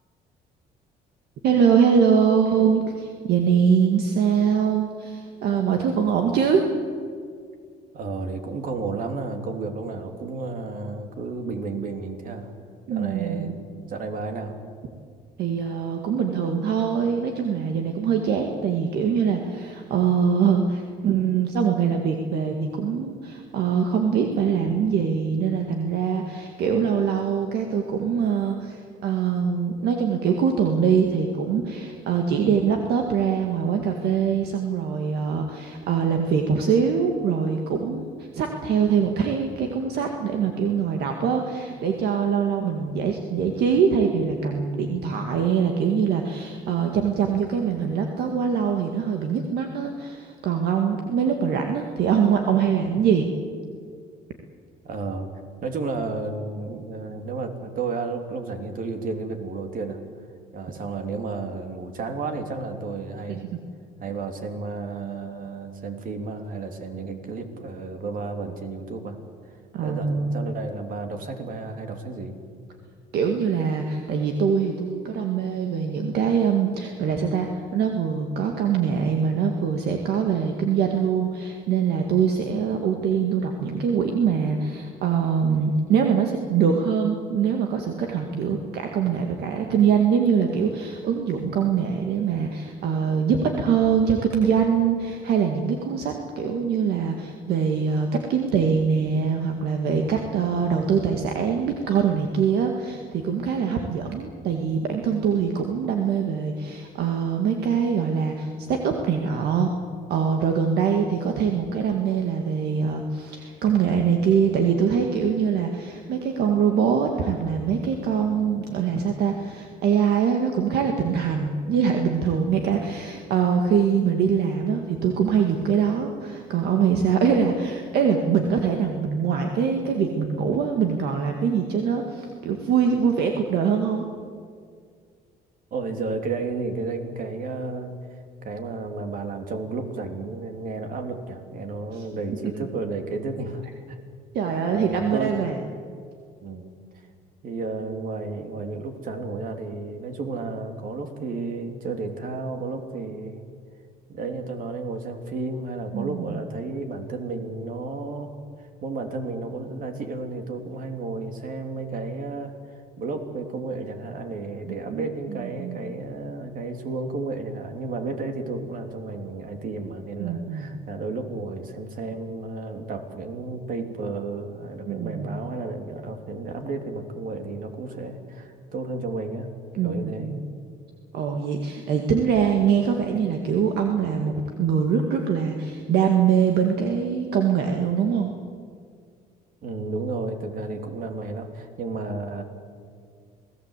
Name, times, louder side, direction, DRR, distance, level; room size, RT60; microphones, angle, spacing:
voice 1, 1.4-6.6 12.9-13.6 15.4-53.3 63.3-63.4 69.7-70.5 73.1-109.7 110.1-134.1 141.9-142.0 144.3-145.6 155.9-156.4 164.7-165.8 170.2-170.8 174.9-175.3 179.8-180.4 181.1-188.3, right 7 dB, 70° right, 3 dB, 1.9 m, -23 dB
voice 2, 7.9-12.5 12.9-14.6 54.8-60.0 60.5-63.5 64.0-69.2 69.8-72.4 135.7-138.0 138.4-143.6 143.9-144.0 144.7-145.5 146.4-146.7 147.4-153.4 154.1-158.3 158.8-162.6 163.0-179.5 179.8-180.3 189.6-192.4, right 3 dB, 55° right, 5 dB, 3.1 m, -32 dB
27.5 x 18.0 x 8.3 m, 2.1 s
cardioid pair, 110°, 17 cm